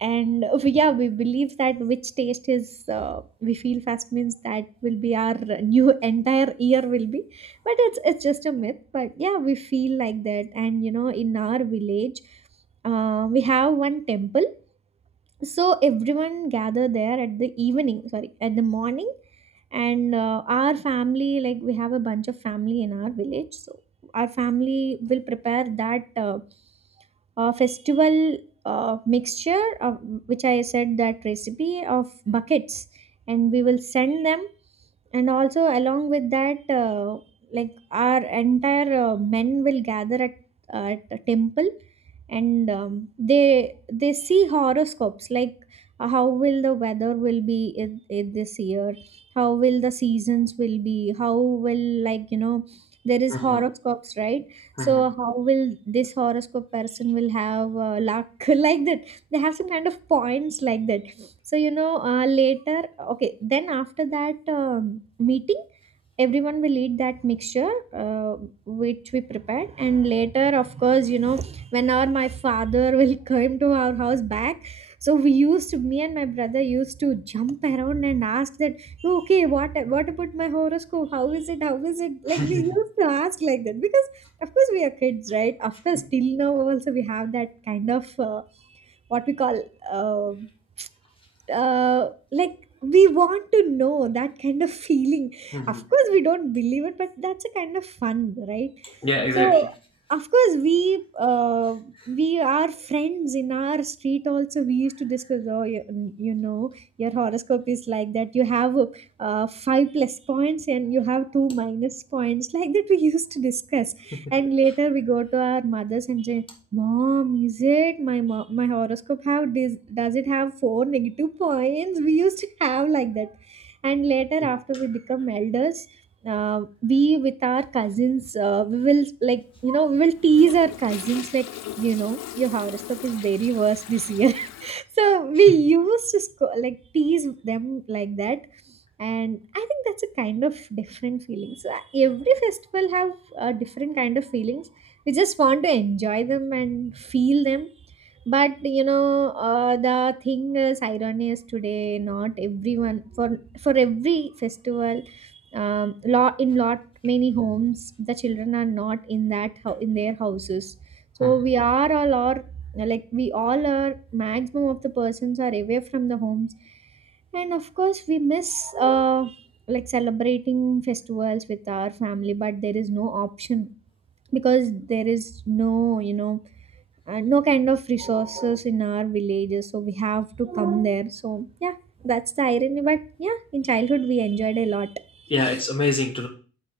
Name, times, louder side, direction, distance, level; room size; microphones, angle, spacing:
voice 1, 0.0-12.1 12.8-14.5 15.4-19.2 19.7-23.5 24.1-26.4 27.4-32.8 33.3-34.5 35.1-37.2 37.5-40.3 40.7-41.8 42.3-45.5 46.0-49.0 49.4-52.6 53.0-65.6 66.2-84.1 84.6-88.4 89.1-90.5 90.8-90.9 91.5-92.5 92.8-98.7 99.4-99.7 100.1-106.7 107.0-116.5 116.7-125.8 126.2-131.5 131.8-138.4 139.0-144.7 145.1-147.7 148.3-160.7 161.2-162.4 162.7-166.5 167.3-169.4 169.7-173.7 174.3-176.4 177.1-181.8 182.0-184.9, right 6 dB, 20° right, 0.3 m, -23 dB
voice 2, 53.3-53.6 54.8-55.0 82.3-82.7 95.5-95.8 98.8-99.7 114.6-114.7 124.4-124.5 124.7-124.9 161.2-161.4 185.3-186.3, left 2 dB, 15° left, 1.2 m, -26 dB
Toilet flush, 129.4-134.7, left 13 dB, 60° left, 0.4 m, -38 dB
8.2 x 3.2 x 5.4 m
cardioid pair, 90°, 30 cm